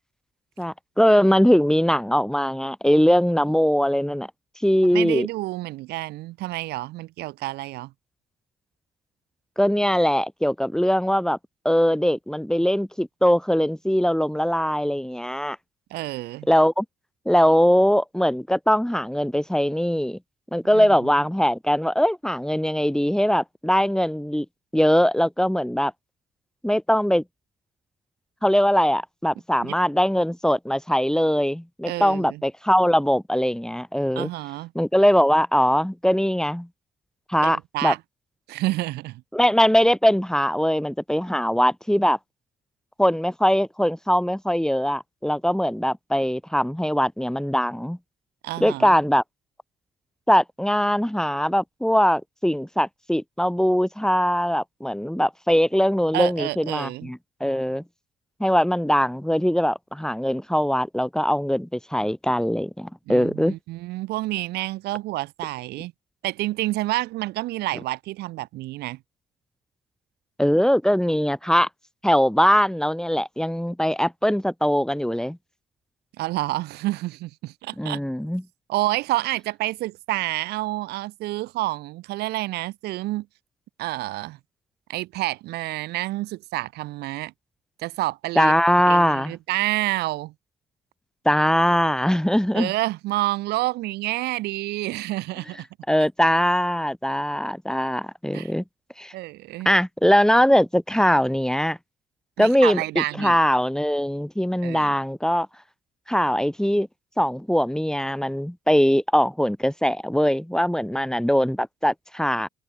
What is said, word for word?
ใช่ก็มันถึงมีหนังออกมาไงไอ้เรื่องนะโมอะไรนั่นน่ะที่ไม่ได้ดูเหมือนกันทำไมเหรอมันเกี่ยวกับอะไรเหรอก็เนี่ยแหละเกี่ยวกับเรื่องว่าแบบเออเด็กมันไปเล่นคริปโตเคอเรนซีแล้วล้มละลายอะไรอย่างเงี้ยเออแล้วแล้วเหมือนก็ต้องหาเงินไปใช้หนี้มันก็เลยแบบวางแผนกันว่าเอ้ยหาเงินยังไงดีให้แบบได้เงินเยอะแล้วก็เหมือนแบบไม่ต้องไปเขาเรียกว่าอะไรอ่ะแบบสามารถได้เงินสดมาใช้เลยไม่เอต้องแบบไปอเข้าระบบอะไรอย่างเงี้ยเอออ่าฮะมันก็เลยบอกว่าอ๋อก็นี่ไงพระเป็นพระ แบบ ไม่มันไม่ได้เป็นพระเว้ยมันจะไปหาวัดที่แบบคนไม่ค่อยคนเข้าไม่ค่อยเยอะอะแล้วก็เหมือนแบบไปทำให้วัดเนี่ยมันดังด้วยอ่าฮะการแบบจัดงานหาแบบพวกสิ่งศักดิ์สิทธิ์มาบูชาแบบเหมือนแบบเฟกเรื่องนู้นเออเรื่องนี้ขึ้นมาเออเออเนี่ยเออให้วัดมันดังเพื่อที่จะแบบหาเงินเข้าวัดแล้วก็เอาเงินไปใช้กันอะไรเงี้ยเออ อืมพวกนี้แม่งก็หัวใสแต่จริงๆฉันว่ามันก็มีหลายวัดที่ทำแบบนี้นะเออก็มีไงพระแถวบ้านแล้วเนี่ยแหละยังไปแอปเปิลสโตร์กันอยู่เลยอ๋อเหรอ อืมโอ้ยเขาอาจจะไปศึกษาเอาเอาซื้อของเขาเรียกอะไรนะซื้อเอ่อ iPad มานั่งศึกษาธรรมะจะสอบปริญจ้าญาเองหรือเปล่าจ้า เออมองโลกในแง่ดี เออจ้าจ้าจ้าเออเอ่ะออแล้วนอกจากจะข่าวเนี้ยก็มีมีข่าวอะไรอีกข่าดังอีกวหนึ่งที่มันเอดัองก็ข่าวไอ้ที่สองผัวเมียมันไปออกโหนกระแสเว้ยว่าเหมือนมันอ่ะโดนแบบจัดฉาก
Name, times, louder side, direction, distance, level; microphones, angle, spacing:
voice 1, 0.6-4.3 4.6-5.3 9.6-11.4 11.6-15.6 16.5-16.9 17.3-20.2 20.5-24.5 24.7-25.9 26.6-27.2 28.4-34.3 34.7-36.7 37.3-37.9 39.3-42.2 43.0-48.0 48.6-49.2 50.3-57.8 58.4-63.6 70.4-71.7 72.0-75.4 77.8-78.4 88.4-89.3 91.3-92.7 95.9-98.6 99.0-99.1 99.6-101.8 102.4-105.5 106.1-106.9 107.2-112.5, equal, 5° left, 2.5 m, -21 dB
voice 2, 4.9-7.9 15.9-16.5 20.7-21.1 29.6-29.8 31.8-32.4 34.1-34.7 37.4-38.0 38.5-39.2 48.4-49.0 56.1-57.1 63.1-65.9 66.2-69.0 76.2-78.0 78.7-83.3 83.8-84.4 84.9-87.3 87.8-88.5 88.9-90.3 92.5-95.6 98.3-98.5 99.1-99.7 102.4-103.4 104.6-104.9, right 18 dB, 85° right, 1.5 m, -29 dB
hypercardioid pair, 45°, 17 cm